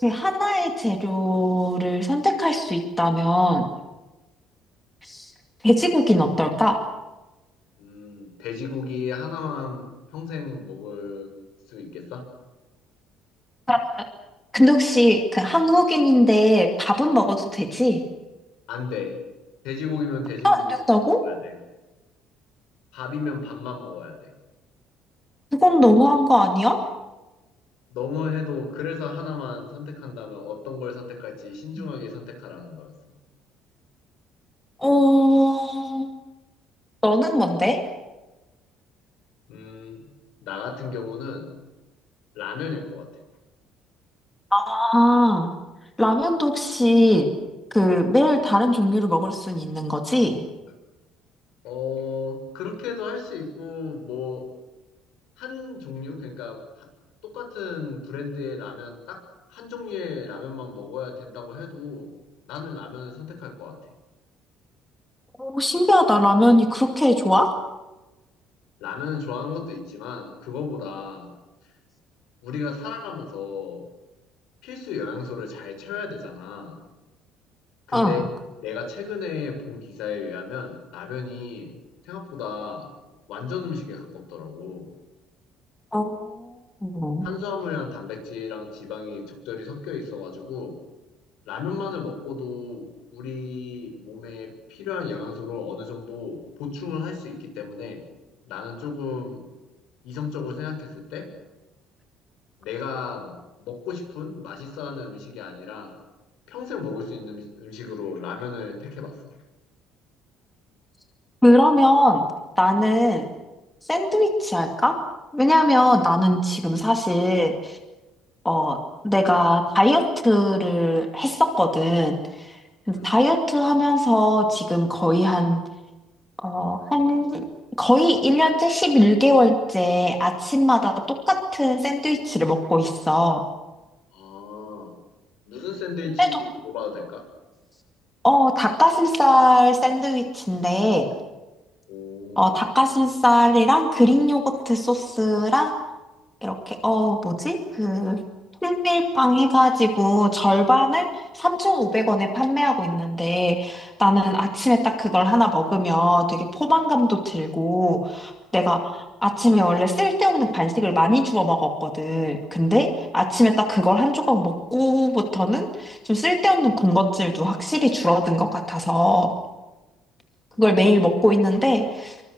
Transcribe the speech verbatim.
그 하나의 재료를 선택할 수 있다면 돼지고기는 어떨까? 음, 돼지고기 하나만 평생 먹을 수 있겠어? 근데 혹시 그 한국인인데 밥은 먹어도 되지? 안 돼. 돼지고기면 아, 안 돼지고기 먹어야 된다고? 돼. 밥이면 밥만 먹어야 돼. 그건 너무한 거 아니야? 너무 해도 그래서 하나만 선택한다면 어떤 걸 선택할지 신중하게 선택하라는 거였어. 어, 너는 뭔데? 음, 나 같은 경우는 라면일 것 같아. 아, 라면도 혹시 그 매일 다른 종류를 먹을 수는 있는 거지? 어, 그렇게도 할 수 있고, 뭐, 한 종류? 그러니까 똑같은 브랜드의 라면, 딱 한 종류의 라면만 먹어야 된다고 해도 나는 라면을 선택할 것 같아. 오, 신기하다. 라면이 그렇게 좋아? 라면을 좋아하는 것도 있지만, 그거보다 우리가 살아가면서 필수 영양소를 잘 채워야 되잖아. 응. 근데 내가 최근에 본 기사에 의하면 라면이 생각보다 완전 음식에 가깝더라고. 어, 탄수화물이랑 단백질이랑 지방이 적절히 섞여 있어가지고 라면만을 먹고도 우리 몸에 필요한 영양소를 어느 정도 보충을 할 수 있기 때문에 나는 조금 이성적으로 생각했을 때 내가 먹고 싶은 맛있어하는 음식이 아니라 평생 먹을 수 있는 음식으로 라면을 택해봤어. 그러면 나는 샌드위치 할까? 왜냐면 나는 지금 사실, 어, 내가 다이어트를 했었거든. 근데 다이어트 하면서 지금 거의 한, 어, 한, 거의 일 년째 십일 개월째 아침마다 똑같은 샌드위치를 먹고 있어. 아, 무슨 샌드위치인지 그래도, 물어봐도 될까? 어, 닭가슴살 샌드위치인데, 어, 오, 닭가슴살이랑 그릭 요거트 소스랑 이렇게, 어, 뭐지? 그, 통밀빵 해가지고 절반을 삼천오백 원에 판매하고 있는데 나는 아침에 딱 그걸 하나 먹으면 되게 포만감도 들고 내가 아침에 원래 쓸데없는 간식을 많이 주워 먹었거든. 근데 아침에 딱 그걸 한 조각 먹고부터는 좀 쓸데없는 군것질도 확실히 줄어든 것 같아서 그걸 매일 먹고 있는데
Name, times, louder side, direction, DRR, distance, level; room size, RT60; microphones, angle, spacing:
voice 1, 0.0-3.7 5.0-5.3 5.6-6.8 13.7-14.0 14.5-18.0 20.4-21.2 25.6-26.8 31.8-31.9 34.8-36.1 37.0-37.8 44.5-45.5 46.0-47.3 47.7-50.3 65.4-67.5 77.9-78.2 85.9-86.3 86.8-87.3 111.4-112.2 112.6-113.2 113.9-115.0 115.3-117.8 118.4-118.8 119.0-122.6 122.9-125.6 126.4-127.4 127.8-133.4 136.2-136.4 138.2-141.1 142.4-145.7 146.4-148.2 148.6-169.3 170.6-172.2, left 1 dB, 5° left, 3 dB, 2.4 m, -20 dB
voice 2, 7.8-11.3 11.7-12.3 18.7-19.2 19.6-21.6 22.9-24.3 27.9-33.1 39.5-40.1 40.4-41.5 42.3-43.1 51.6-54.5 55.4-56.9 57.2-59.2 59.5-62.1 62.4-63.8 68.8-71.3 72.4-73.8 74.6-76.8 77.9-78.2 78.6-81.7 82.0-82.9 83.3-84.9 87.2-90.8 91.5-98.0 98.4-99.4 100.0-101.3 102.6-105.9 106.5-109.3 122.9-123.2 134.1-135.0 135.5-137.2 141.9-142.6 170.5-170.7, left 5 dB, 75° left, 5 dB, 7.2 m, -33 dB
27.0 x 25.0 x 6.8 m, 1.1 s
cardioid pair, 170°, 0 cm